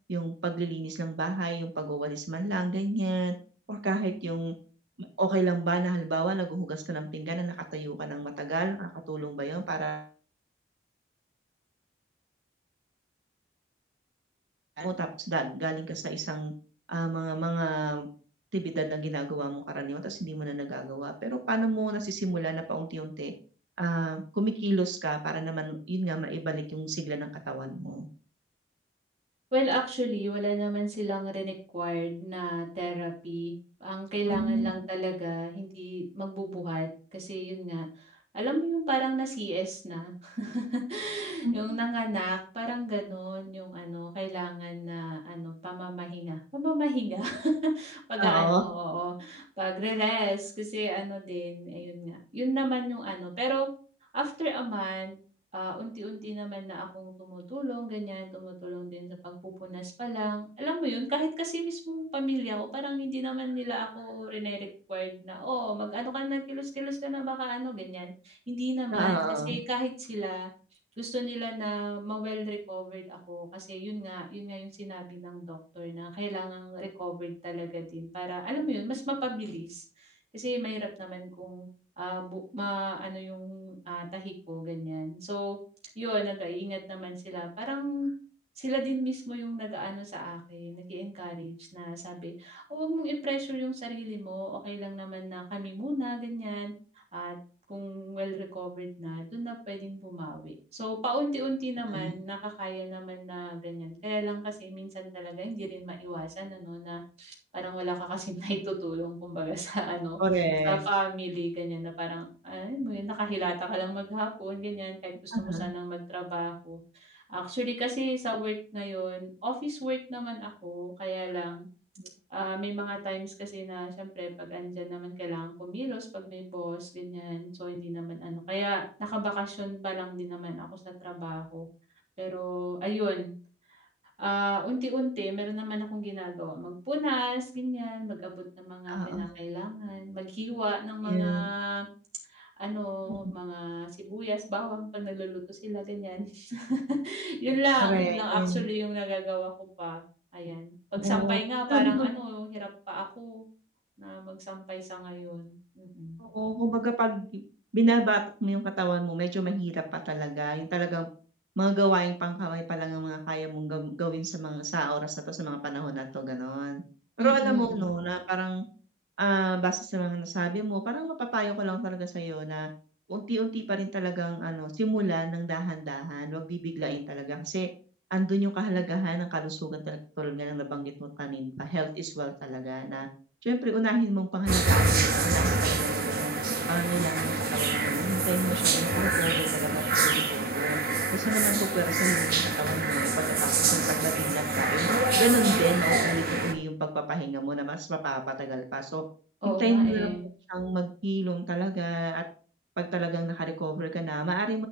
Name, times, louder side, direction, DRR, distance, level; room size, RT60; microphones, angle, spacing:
voice 1, 0.1-3.3 3.7-4.5 5.0-10.1 14.8-16.5 16.9-18.1 18.5-23.3 23.8-28.1 34.3-34.7 41.4-41.8 48.2-48.6 68.9-69.6 101.9-102.1 110.2-110.8 115.3-115.7 138.9-139.3 141.1-141.5 143.1-143.3 147.8-148.6 150.9-151.4 151.7-152.1 156.2-157.4 157.7-161.1 161.6-166.8 167.2-168.6 169.2-172.7 173.1-177.7 178.1-183.1 183.4-186.3 186.7-190.8 191.1-194.9 195.1-199.0 199.4-200.1 200.5-202.2 202.8-204.7, right 2 dB, 90° right, 5 dB, 1.2 m, -30 dB
voice 2, 29.5-33.5 33.8-53.7 54.1-55.1 55.5-70.5 71.0-81.7 82.0-85.6 85.9-88.1 88.6-96.7 97.1-97.4 97.7-110.2 110.6-121.7 122.3-131.7 132.2-133.3 133.7-133.8 134.2-141.9 142.3-150.0 150.3-153.4 154.0-156.2 167.2-167.8 199.4-200.2, right 1 dB, 35° right, -1 dB, 3.1 m, -34 dB
sound 1, 184.5-196.5, right 3 dB, 55° right, 1.2 m, -26 dB
9.8 x 8.2 x 3.4 m, 0.38 s
head